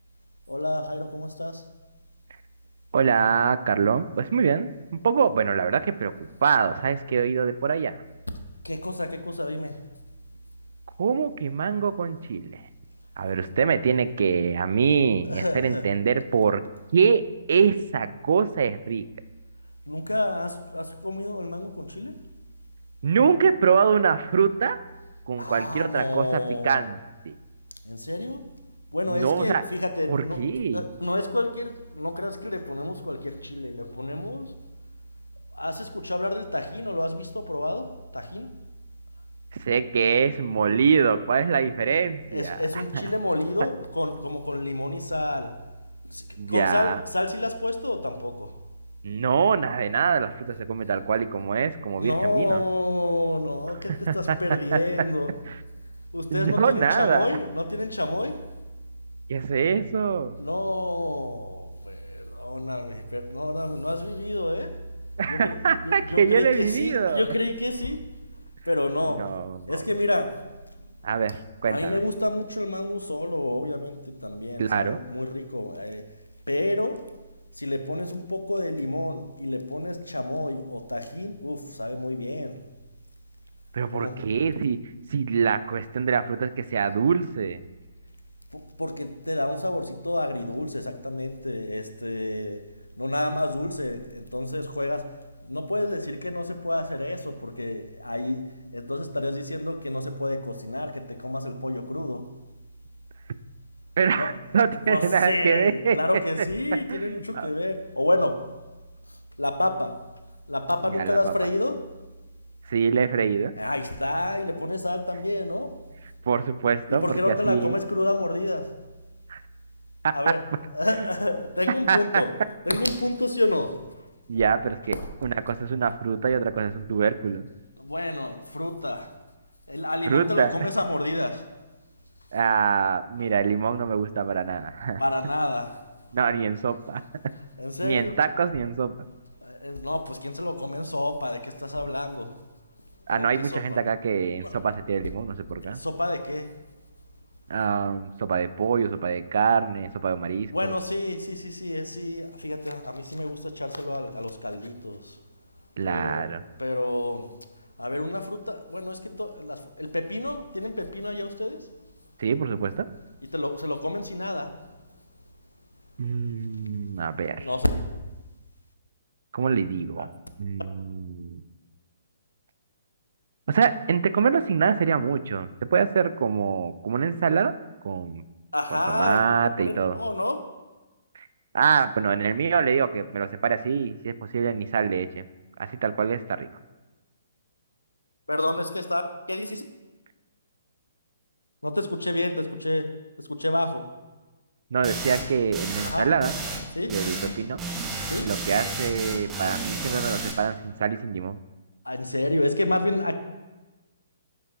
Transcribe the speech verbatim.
Hola, Jaime, ¿cómo estás? Hola, Carlos. Pues muy bien. Un poco, bueno, la verdad que preocupado. ¿Sabes qué he oído de por allá? ¿Qué cosa, qué cosa? Dime. ¿Cómo que mango con chile? A ver, usted me tiene que a mí hacer entender por qué esa cosa es rica. ¿Nunca has, has comido el mango con chile? Nunca he probado una fruta con cualquier Ah, otra ya, cosa ya, ya, ya. picante. ¿En serio? Bueno, es No, o que, sea, fíjate, ¿por no, qué? no es cualquier, no creas que le ponemos cualquier chile, le ponemos... ¿Has escuchado hablar del tajín o lo has visto probado? ¿Tajín? Sé que es molido. ¿Cuál es la Es, diferencia? es un chile molido con, como con limón y sal. Co- ¿Sabe- Ya. ¿Sabes si le has puesto o tampoco? No, nada de nada. La fruta se come tal cual y como es, como virgen vino. No, no, ¿qué te estás perdiendo? ¿Ustedes no No, tienen chamoy? nada. ¿No tienen chamoy? ¿Qué es eso? No, perdóname, pero no, no, no has vivido, ¿eh? Yo, cre- yo Que yo lo creí he que sí, yo creí vivido. que sí, pero no. Es que No. mira, A ver, a mí me cuéntame. gusta mucho el mango solo, obviamente también, Claro. sabe muy rico, eh, pero si le pones un poco de limón y le pones chamoy o tajín, uff, sabe muy bien. Pero ¿por Muy, qué? Si, si la cuestión de la fruta es que sea dulce. po- porque te da un saborcito agridulce, exactamente, este, no nada más dulce, entonces juegas, no puedes decir que no se puede hacer eso, porque ahí, entonces estarías diciendo que no se puede cocinar, que te comas el pollo crudo. Pero no No tiene nada que sé, claro que sí, tiene ver. mucho que ver. O bueno, la papa, la papa Ya nunca la la has papa. freído, Sí, la he freído. ahí está, y le pones sal también, ¿no? Por ¿Y supuesto, por qué porque no te la comes así. cruda mordida? A ver, tengo un punto, tengo un punto, ¿sí o no? Ya, pero es que una cosa es una fruta y otra cosa es un tubérculo. Bueno, fruta. El, al limón te lo Fruta. comes a mordidas. Ah, mira, el limón no me gusta para Para nada. nada. No, ni en sopa. ¿En Ni en serio? tacos ni en sopa. Eh, No, pues ¿quién se lo come en sopa? ¿De qué estás hablando? Ah, no, hay mucha So- gente acá que en sopa se tira el limón, no sé por qué. ¿Sopa de qué? Ah, sopa de pollo, sopa de carne, sopa de mariscos. Bueno, sí, sí, sí, sí, es sí. Fíjate, a mí sí me gusta echárselo a, a los calditos. Pero, Claro. pero, a ver, una fruta. Bueno, es que to- las- el pepino, ¿tienen pepino allá ustedes? Sí, por supuesto. Y te lo, se lo comen sin nada. Mm, a ver, No sé. ¿cómo le digo? Mm, o sea, entre comerlo sin nada sería mucho. Se puede hacer como, como una ensalada con, con Ajá, tomate y rico, todo. ¿no? Ah, bueno, en el mío le digo que me lo separe así, si es posible, ni sal de eche. Así tal cual es, está rico. Perdón, es que está. ¿Qué dices? No te escuché bien, te escuché, te escuché bajo. No, decía que en la ensalada del ¿Sí? pepino, lo que hace, para mí, siempre me lo separan sin sal y sin limón. Ah, en serio, es que más bien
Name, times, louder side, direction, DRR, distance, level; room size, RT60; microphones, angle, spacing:
voice 1, 0.5-1.6 8.6-9.8 15.3-15.8 19.9-22.1 25.4-26.8 27.8-28.4 28.9-30.4 30.7-34.5 35.5-37.9 38.1-38.5 42.3-45.5 46.1-48.5 52.0-55.3 56.1-58.4 60.4-64.7 65.3-65.6 65.8-68.0 68.7-69.2 69.7-70.3 71.7-76.0 76.5-77.0 77.6-82.6 83.9-84.2 88.8-92.6 93.0-95.1 95.4-98.5 98.7-102.3 104.1-104.3 104.9-108.4 109.4-109.9 110.5-111.8 113.6-115.7 116.9-118.7 120.1-120.4 120.7-122.3 122.7-123.8 127.8-129.1 129.7-131.4 135.0-135.8 137.6-138.2 139.4-142.3 143.1-143.6 144.4-144.6 145.7-146.5 150.5-155.2 155.8-156.3 156.6-157.3 157.8-161.6 163.3-164.5 167.4-167.7 170.0-170.1 178.5-179.3 179.6-180.4 188.3-189.0 189.3-189.6 191.6-192.8 193.4-193.8 195.8-196.1 196.8-196.9 198.1-198.3 201.9-203.1, left 1 dB, 85° left, 8 dB, 0.7 m, -28 dB
voice 2, 2.9-4.7 5.0-6.1 6.4-8.0 11.0-12.6 13.2-16.6 16.9-17.2 17.5-19.0 23.0-24.8 25.3-27.0 27.3-27.4 29.1-29.6 30.1-30.8 39.6-43.1 46.4-47.0 49.0-52.6 53.9-54.8 55.5-55.6 56.3-57.3 59.3-60.3 65.2-67.3 69.2-69.8 71.0-72.0 74.6-75.0 83.7-84.8 85.1-87.6 104.0-106.0 106.4-106.5 106.9-107.5 110.9-111.3 112.7-113.5 116.3-117.8 119.3-119.4 120.0-120.1 120.9-121.1 121.9-122.2 124.3-127.5 130.0-130.5 132.3-135.0 136.1-137.0 137.8-138.9 143.1-145.8 147.5-150.7 155.8-156.4 162.2-162.9 166.0-167.5 169.3-170.1 170.4-171.4 173.5-177.5 177.8-178.2 178.7-180.0 181.2-181.3 181.5-185.2 185.6-186.5 194.7-196.3 196.9-197.6 198.2-201.4, right 6 dB, 55° right, 15 dB, 0.4 m, -24 dB
sound 1, 194.8-195.3 195.5-195.9 196.2-196.6 196.9-197.3 197.6-200.3, right 3 dB, 15° right, 0.9 m, -32 dB
9.9 x 6.4 x 2.5 m, 1.2 s
figure-of-eight pair, 130°, 0 cm